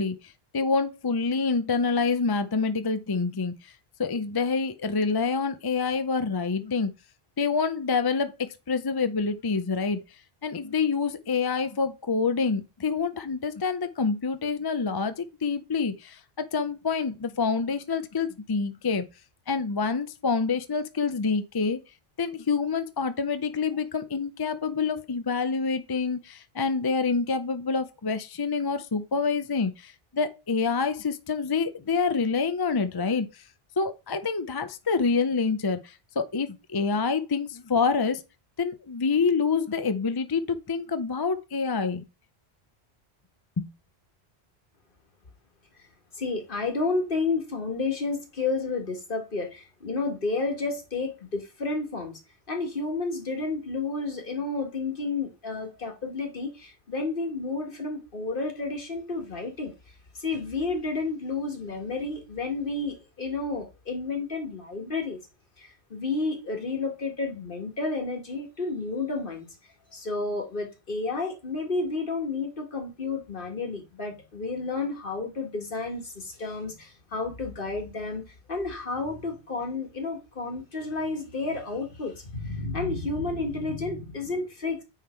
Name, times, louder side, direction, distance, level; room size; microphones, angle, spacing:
voice 1, 0.0-3.7 4.0-6.9 7.4-10.0 10.4-19.1 19.5-21.8 22.2-33.4 33.8-38.2 38.6-42.0 43.6-43.7, left 4 dB, 30° left, 0.4 m, -27 dB
voice 2, 46.2-52.2 52.5-59.7 60.2-65.2 65.6-69.5 69.9-84.8, left 3 dB, 55° left, 1.8 m, -31 dB
9.2 x 3.6 x 4.4 m
omnidirectional pair, 1.1 m